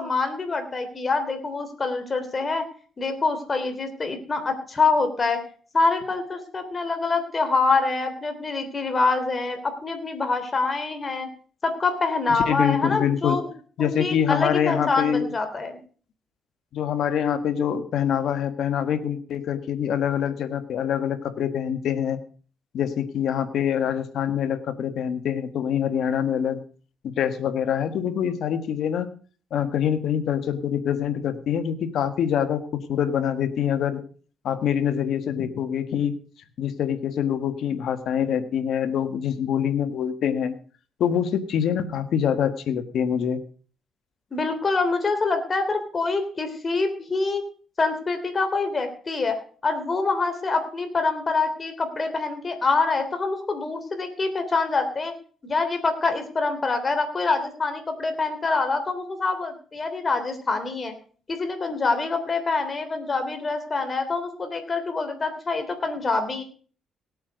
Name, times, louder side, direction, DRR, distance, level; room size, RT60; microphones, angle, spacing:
voice 1, 0.0-2.6 3.0-5.4 5.7-11.3 11.6-13.5 13.8-15.8 44.3-47.4 47.8-55.1 55.4-60.9 61.3-66.4, left 3 dB, 35° left, 7 dB, 3.2 m, -25 dB
voice 2, 12.3-13.4 13.8-15.3 16.7-22.2 22.7-26.6 27.0-29.1 29.5-34.0 34.4-36.1 36.6-40.6 41.0-43.4, left 8 dB, 70° left, 9 dB, 1.5 m, -25 dB
18.0 x 8.7 x 5.2 m, 0.43 s
cardioid pair, 90°, 0 cm